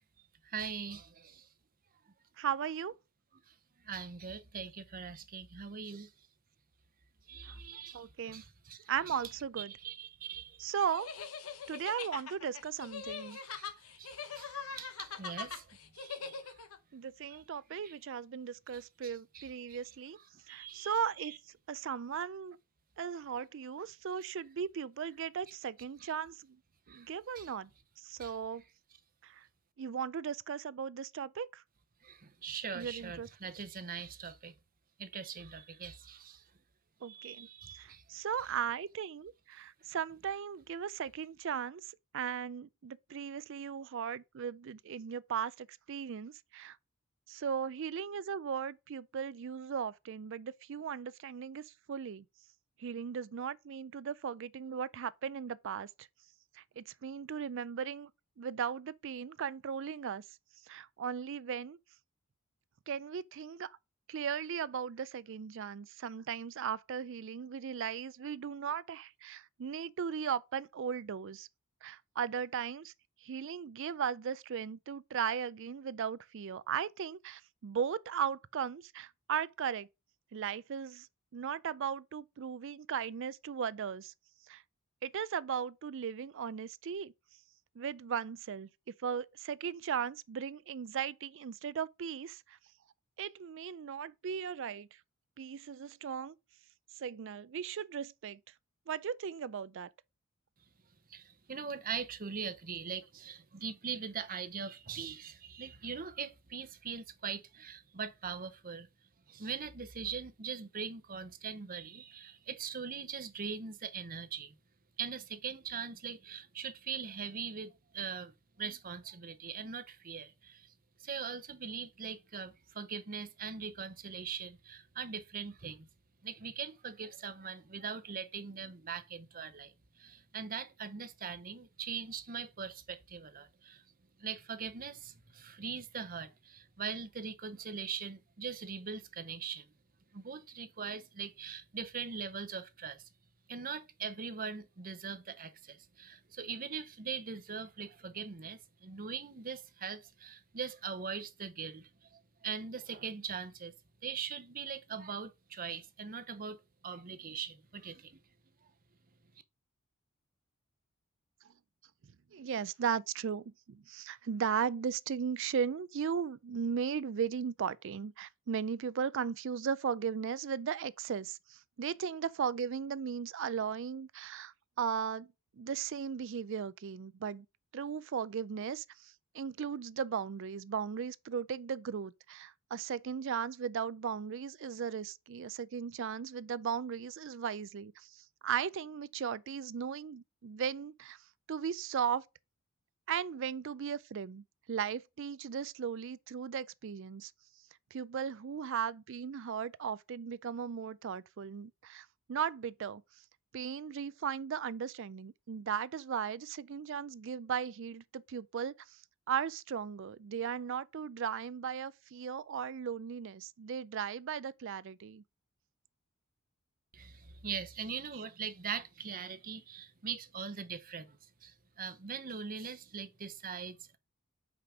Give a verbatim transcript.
Hi, How are you? I'm good. Thank you for asking. How are you? Okay, I'm also good. So, today I want to discuss something. Yes. The same topic which has been discussed pre- previously. So, if uh, someone is hurt you, so should be people get a second chance give or not? So, you want to discuss about this topic? Sure, You're sure. interested? That is a nice topic. Interesting topic, yes. Okay. So I think sometime give a second chance and the previously you heard with- with- in your past experience. So healing is a word people use often, but the few understanding is fully. Healing does not mean to the forgetting what happened in the past. It's mean to remembering without the pain controlling us. Only when can we think clearly about the second chance? Sometimes after healing, we realize we do not need to reopen old doors. Other times, healing give us the strength to try again without fear. I think both outcomes are correct. Life is not about to proving kindness to others. It is about to living honesty with oneself. If a second chance bring anxiety instead of peace, it may not be a right. Peace is a strong signal we should respect. What do you think about that? You know what? I truly agree, like, deeply with the idea of peace. Like, you know, if peace feels quite but powerful, when a decision just bring constant worry, it slowly just drains the energy. And a second chance, like, should feel heavy with uh, responsibility and not fear. So I also believe like uh, forgiveness and reconciliation are different things. Like we can forgive someone without letting them back into our life. And that understanding changed my perspective a lot. Like forgiveness frees the hurt while the reconciliation just rebuilds connection. Both requires like different levels of trust. And not everyone deserve the access. So even if they deserve like forgiveness, knowing this helps just avoids the guilt. And the second chances. They should be like about choice and not about obligation. What do you think? Yes, that's true. That distinction you made very important. Many people confuse the forgiveness with the excess. They think the forgiving the means allowing uh, the same behavior again. But true forgiveness includes the boundaries. Boundaries protect the growth. A second chance without boundaries is a risky. A second chance with the boundaries is wisely. I think maturity is knowing when to be soft and when to be a firm. Life teach this slowly through the experience. People who have been hurt often become a more thoughtful, not bitter. Pain refine the understanding. That is why the second chance give by healed the pupil are stronger. They are not to drive by a fear or loneliness. They drive by the clarity. Yes, and you know what? Like that clarity makes all the difference. Uh, when loneliness like decides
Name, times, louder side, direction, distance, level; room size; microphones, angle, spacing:
voice 1, 0.4-1.5 3.5-3.6 3.8-6.1 7.3-9.2 9.6-10.7 13.3-15.7 15.9-16.6 17.3-17.4 17.8-17.9 18.7-19.8 20.5-21.4 26.0-26.1 26.9-27.5 28.2-28.3 32.0-34.5 35.0-36.4 37.1-38.0 101.1-108.9 109.3-114.5 115.0-120.7 121.0-125.9 126.2-133.8 134.2-139.7 140.1-143.0 143.5-153.7 154.0-158.2 216.9-224.0, right 6 dB, 40° right, 0.8 m, -41 dB
voice 2, 2.4-3.0 7.5-8.4 8.9-9.7 10.6-11.1 11.7-13.4 16.9-20.2 20.5-21.3 21.7-22.6 23.0-26.6 26.9-27.7 28.0-28.6 29.2-29.4 29.8-31.6 32.7-33.3 37.0-37.5 37.8-41.9 42.1-46.8 47.3-52.2 52.8-56.1 56.6-58.1 58.4-60.2 60.7-61.8 62.9-63.8 64.1-71.5 71.8-72.9 73.2-79.9 80.3-81.1 81.3-84.1 84.5-84.6 85.0-87.1 87.8-88.7 89.0-92.6 93.2-94.9 95.4-96.4 97.0-98.4 98.9-99.9 162.3-175.3 175.6-177.5 177.7-191.2 191.5-192.2 193.1-197.3 197.9-203.0 203.5-208.7 209.3-215.2 218.1-218.2, right 7 dB, 60° right, 0.4 m, -37 dB
sound 1, 10.8-16.8, left 6 dB, 85° left, 0.9 m, -43 dB
5.8 x 5.0 x 5.0 m
head